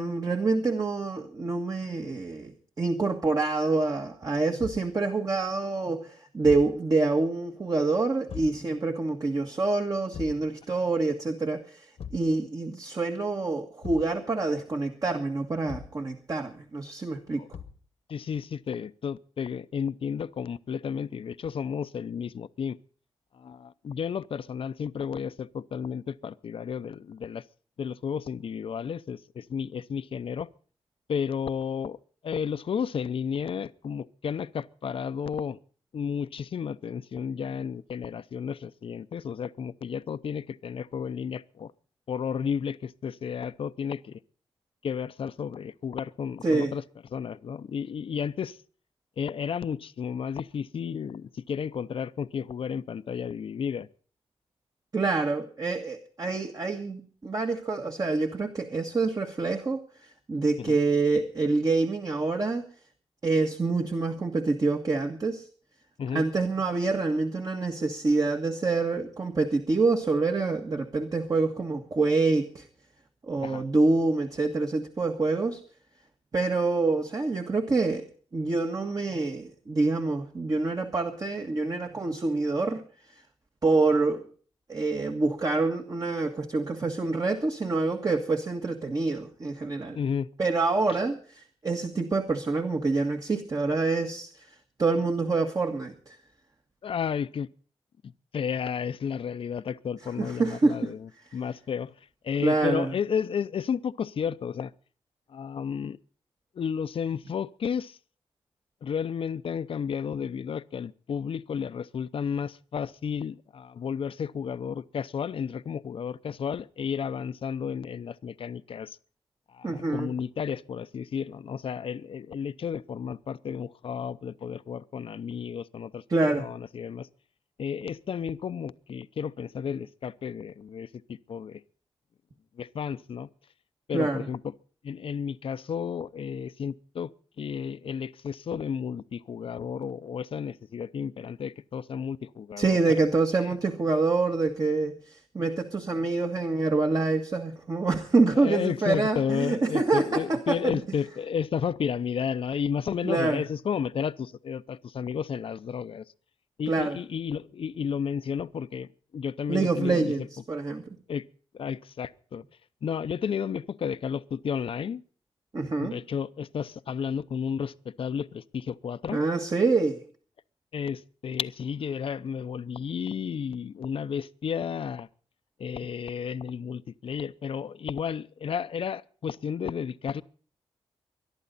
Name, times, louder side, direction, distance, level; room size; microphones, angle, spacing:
voice 1, 0.0-2.5 2.8-11.9 12.1-17.4 46.4-46.7 54.9-62.7 63.2-65.5 66.1-72.7 73.2-75.6 76.3-78.0 78.3-82.8 83.6-84.2 84.7-90.0 90.4-94.5 94.8-96.1 100.2-100.9 102.4-102.9 119.6-120.1 126.1-126.5 133.9-134.3 142.6-150.8 153.0-153.4 156.7-157.0 159.5-160.8 165.5-166.0 169.1-170.0, right 3 dB, 40° right, 1.7 m, -26 dB
Thump thud, 4.6-4.9 6.4-6.8 8.3-8.6 10.1-10.5 12.0-12.3 13.8-14.2 15.7-16.0 17.5-17.9, left 7 dB, 85° left, 1.2 m, -40 dB
voice 2, 18.1-22.8 23.4-27.4 27.8-30.5 31.1-32.0 32.2-35.6 35.9-41.7 42.1-44.2 44.8-46.8 47.1-48.6 49.2-53.9 60.6-60.8 66.0-66.3 73.4-73.6 89.9-90.3 96.8-97.5 98.3-101.9 102.2-104.7 105.3-106.0 106.6-108.0 108.8-119.0 119.5-126.0 126.4-127.1 127.6-131.6 132.6-133.3 133.9-134.5 134.8-137.1 137.4-142.8 148.3-156.1 156.6-158.9 159.1-160.1 161.1-161.2 161.5-162.4 162.8-165.0 165.8-169.2 170.7-175.1 175.6-180.2, left 7 dB, 65° left, 0.6 m, -32 dB
21.5 x 11.5 x 4.1 m
cardioid pair, 85°, 10 cm